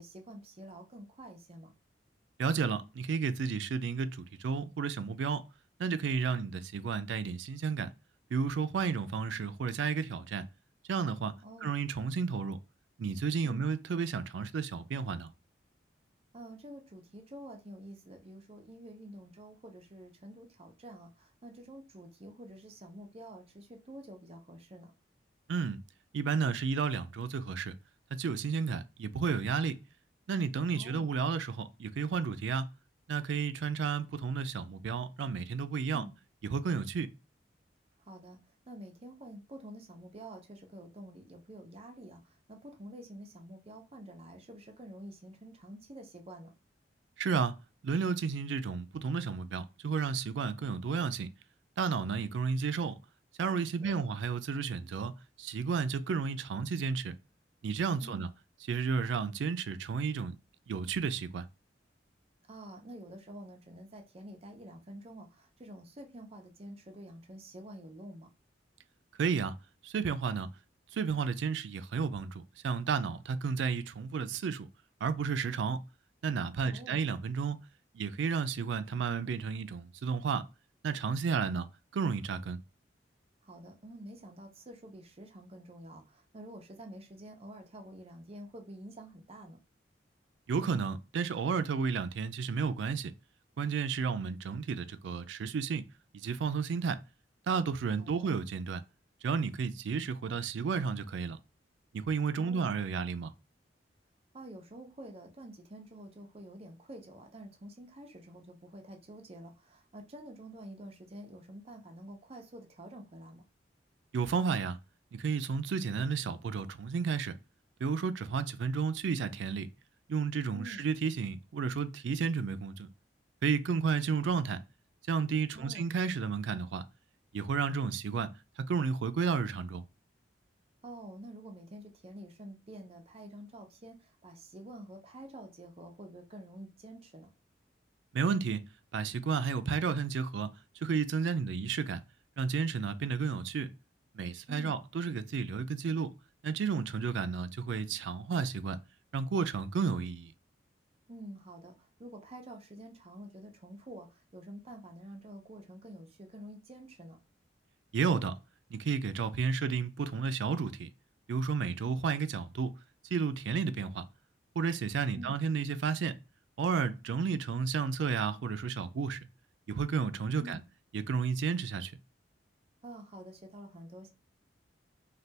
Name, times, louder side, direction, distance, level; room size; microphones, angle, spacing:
voice 1, 0.0-1.7 11.4-11.7 13.4-13.7 16.3-24.9 30.8-31.1 35.9-36.1 38.0-46.5 53.8-54.1 58.0-58.3 62.5-68.3 76.6-77.0 83.4-89.6 98.0-98.3 102.4-102.7 104.3-113.4 120.5-120.8 125.5-125.9 130.8-137.3 144.5-144.8 151.1-157.2 165.1-165.4 170.4-170.6 172.8-174.1, right 1 dB, 35° right, 0.6 m, -48 dB
voice 2, 2.4-5.5 5.8-7.9 8.3-10.4 10.9-11.3 11.6-12.6 13.0-15.3 25.5-25.8 26.1-27.7 28.2-29.8 30.3-32.7 33.1-36.0 36.4-37.1 47.2-47.6 47.8-51.3 51.8-53.0 53.4-57.1 57.6-58.3 58.7-60.3 60.7-61.5 69.2-69.5 69.8-70.5 70.9-74.7 75.0-75.8 76.2-77.6 77.9-80.5 80.8-81.7 81.9-82.6 90.5-93.1 93.6-95.9 96.1-97.0 97.5-98.8 99.2-101.4 101.9-103.3 114.1-114.8 115.1-117.3 117.8-119.7 120.1-122.9 123.4-124.6 125.1-126.8 127.3-128.3 128.6-129.8 138.1-138.6 138.9-140.5 140.8-142.0 142.4-143.7 144.1-146.1 146.4-148.8 149.1-150.3 157.9-158.4 158.7-160.9 161.3-162.7 163.1-164.0 164.6-166.2 166.6-169.2 169.7-170.6 170.9-171.9, right 5 dB, 85° right, 0.3 m, -32 dB
3.2 x 2.2 x 2.7 m
head